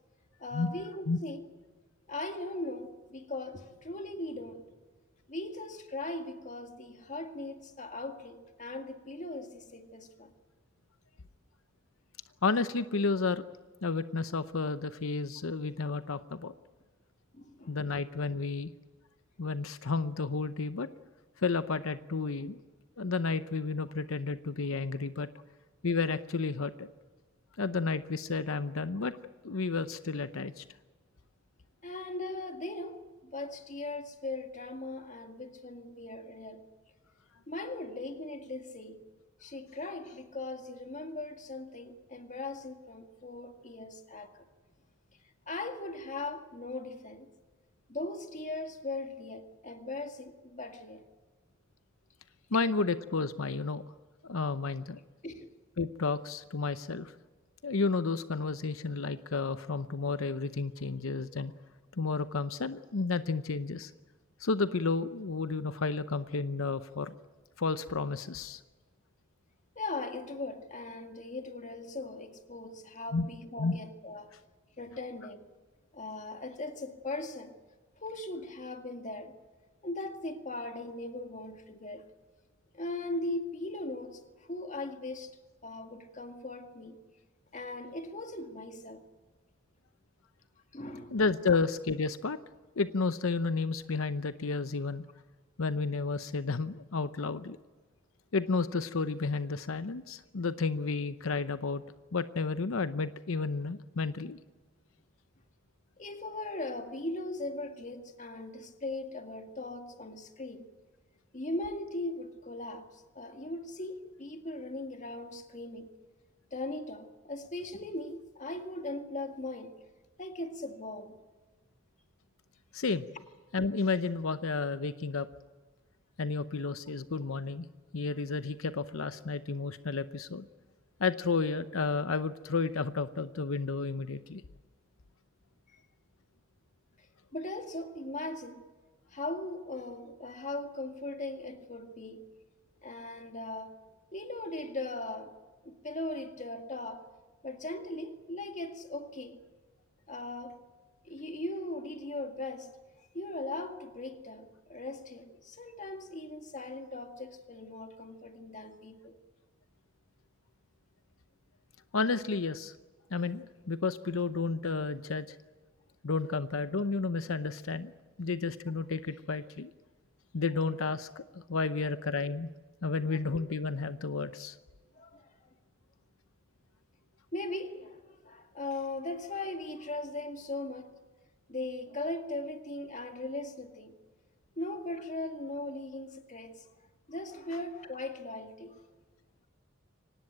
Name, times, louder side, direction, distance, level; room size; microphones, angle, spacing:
voice 1, 0.4-1.5 2.1-4.7 5.3-10.3 17.3-17.8 22.4-22.5 31.8-36.6 37.5-39.0 39.4-44.5 45.5-47.3 47.9-51.0 55.2-55.5 69.8-74.3 74.8-75.4 75.9-77.5 78.0-79.4 79.8-82.1 82.7-85.3 85.6-87.0 87.5-89.0 90.7-91.2 91.5-91.6 106.0-110.7 111.3-112.9 113.2-115.9 116.5-119.7 120.2-121.2 137.3-138.6 139.1-142.3 142.8-143.7 144.1-145.3 145.7-147.1 147.4-149.4 150.1-150.6 151.0-152.7 153.1-159.2 172.9-173.0 174.9-175.3 177.3-180.9 181.5-184.0 184.6-186.6 187.1-188.8, left 2 dB, 35° left, 1.9 m, -39 dB
voice 2, 12.4-13.4 13.8-16.5 17.7-18.7 19.4-20.9 21.4-22.6 23.0-25.3 25.8-26.9 27.6-29.2 29.4-30.6 52.5-53.8 54.2-55.0 55.8-57.1 57.6-61.5 62.0-63.9 64.4-67.1 67.6-68.6 73.1-73.3 73.6-73.8 91.1-92.4 92.8-95.0 95.6-97.6 98.3-101.8 102.1-104.4 122.7-123.1 123.5-125.3 126.2-127.7 127.9-130.5 131.0-134.4 161.9-162.8 163.1-165.4 166.0-167.9 168.2-169.7 170.3-172.5 172.8-174.6, left 4 dB, 85° left, 0.8 m, -31 dB
24.5 x 18.5 x 9.0 m
head